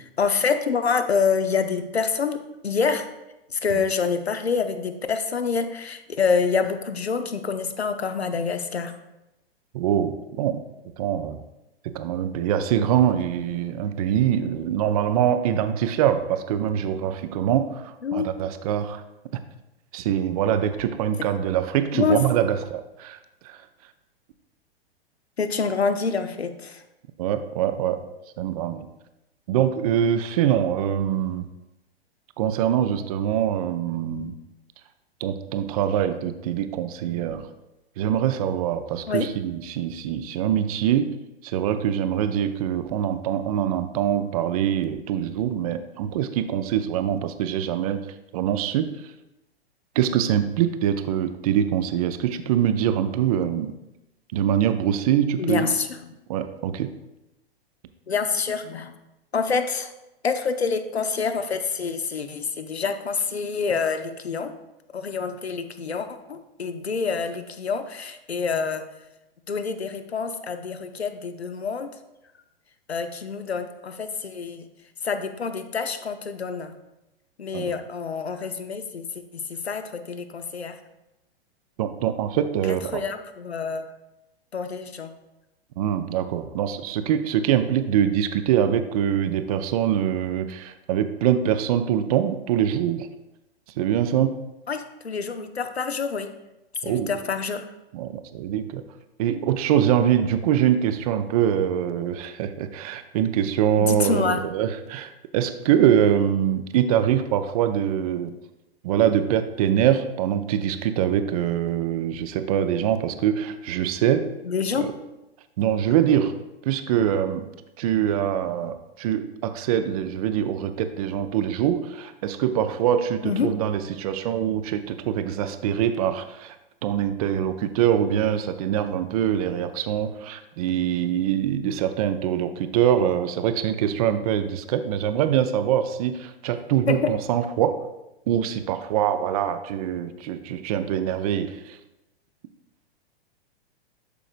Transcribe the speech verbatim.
En fait, moi, euh, il y a des personnes hier, parce que j'en ai parlé avec des personnes hier, euh, il y a beaucoup de gens qui ne connaissent pas encore Madagascar. Oh, bon, pourtant, euh, c'est quand même un pays assez grand et un pays euh, normalement identifiable parce que même géographiquement, Oui. Madagascar, c'est, voilà, dès que tu prends une carte de l'Afrique, tu vois Moi, Madagascar. c'est une grande île en fait. Ouais, ouais, ouais, c'est une grande île. Donc, euh, sinon, euh, concernant justement euh, ton, ton travail de téléconseillère, j'aimerais savoir, parce que Oui. c'est c'est- c'est- c'est un métier, c'est vrai que j'aimerais dire qu'on entend, on en entend parler tous les jours, mais en quoi est-ce qu'il consiste vraiment? Parce que j'ai jamais vraiment su. Qu'est-ce que ça implique d'être téléconseiller? Est-ce que tu peux me dire un peu euh, de manière brossée? Tu Bien peux... sûr. Ouais, ok. Bien sûr. En fait, être téléconseillère, en fait, c'est c'est- c'est déjà conseiller euh, les clients, orienter les clients, aider euh, les clients et euh, donner des réponses à des requêtes, des demandes euh, qu'ils nous donnent. En fait, c'est ça dépend des tâches qu'on te donne. Ah Mais bon. en, en résumé, c'est c'est- c'est ça être téléconseillère. Donc, donc, en fait, euh, Être là pour, euh, pour les gens. hmm, d'accord. Donc, ce ce qui, ce qui implique de discuter avec euh, des personnes, euh, avec plein de personnes tout le temps, tous les jours. C'est bien ça? Oui, tous les jours, huit heures par jour, oui. C'est huit heures Oh, par jour. voilà, ça veut dire que... Et autre chose, j'ai envie, du coup, j'ai une question un peu, euh, une question, Dites-moi. euh, est-ce que, euh, il t'arrive parfois de, voilà, de perdre tes nerfs pendant que tu discutes avec, euh, je sais pas, des gens, parce que je sais, Des gens? non, je veux dire, puisque euh, tu as, tu accèdes, je veux dire, aux requêtes des gens tous les jours, est-ce que parfois tu te trouves dans Mhm. des situations où tu te trouves exaspéré par ton interlocuteur ou bien ça t'énerve un peu les réactions des- de certains interlocuteurs? Euh, C'est vrai que c'est une question un peu discrète, mais j'aimerais bien savoir si tu as toujours ton sang-froid ou si parfois, voilà, tu, tu, tu, tu es un peu énervé.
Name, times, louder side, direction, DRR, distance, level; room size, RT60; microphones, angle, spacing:
voice 1, 0.2-3.1 3.5-8.9 18.0-18.3 21.9-22.2 25.4-26.8 39.1-39.3 55.4-55.9 58.1-58.9 59.3-59.9 60.2-64.5 64.9-68.8 69.5-71.9 72.9-74.6 75.0-76.7 77.4-79.0 79.3-80.7 82.9-83.9 84.5-85.1 94.7-96.3 96.8-97.6 103.8-104.4 114.4-114.9 123.2-123.5 136.9-137.1, left 5 dB, 80° left, 9 dB, 0.8 m, -26 dB
voice 2, 9.7-10.6 11.0-11.4 11.8-19.0 19.9-23.2 23.4-23.6 27.2-28.0 28.4-28.9 29.5-31.5 32.4-34.3 35.2-37.5 38.0-41.1 41.4-48.0 48.3-48.9 50.0-53.7 54.3-55.7 56.3-56.9 77.5-77.7 81.8-83.0 85.8-93.1 93.8-94.4 96.8-97.1 97.9-98.8 99.2-108.3 108.8-114.3 114.8-114.9 115.6-116.3 116.7-117.5 117.8-126.6 126.8-137.8 138.3-141.8, right 10 dB, 35° right, 10 dB, 0.5 m, -24 dB
11.5 x 4.9 x 2.5 m, 0.95 s
figure-of-eight pair, 110°, 31 cm